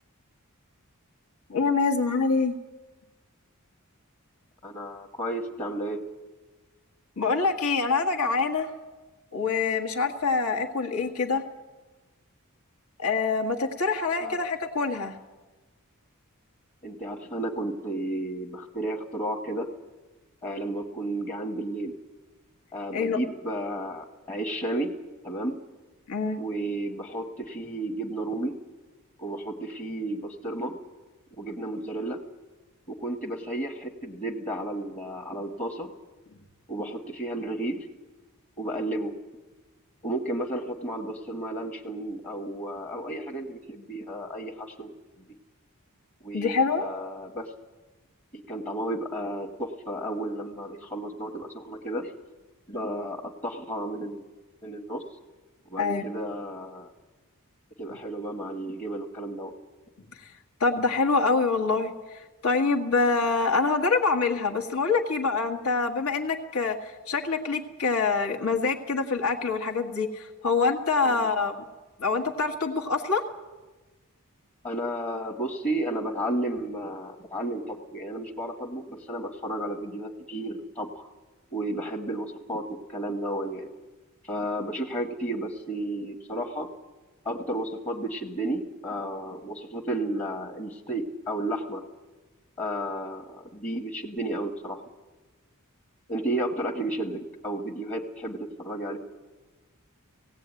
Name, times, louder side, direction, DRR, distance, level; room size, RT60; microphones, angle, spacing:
voice 1, 1.5-2.6 7.2-8.7 9.3-11.4 13.0-15.2 22.9-23.2 26.1-26.4 46.3-46.9 55.8-56.0 60.2-60.3 60.6-71.5 72.0-73.3, left 4 dB, 70° left, 2 dB, 1.8 m, -25 dB
voice 2, 4.6-6.0 14.2-14.4 16.8-19.7 20.4-21.9 22.7-24.9 25.2-25.6 26.4-28.6 29.2-30.8 31.4-32.2 32.9-35.9 36.7-37.9 38.6-39.1 40.0-44.9 45.2-45.3 46.2-47.5 48.3-52.1 52.7-54.2 54.6-55.0 55.7-56.9 57.8-59.5 71.0-71.3 74.6-81.1 81.5-83.7 84.2-86.7 87.2-91.8 92.6-94.8 96.1-99.0, right 1 dB, 30° left, 0 dB, 1.4 m, -32 dB
18.0 x 16.5 x 9.2 m, 1.2 s
head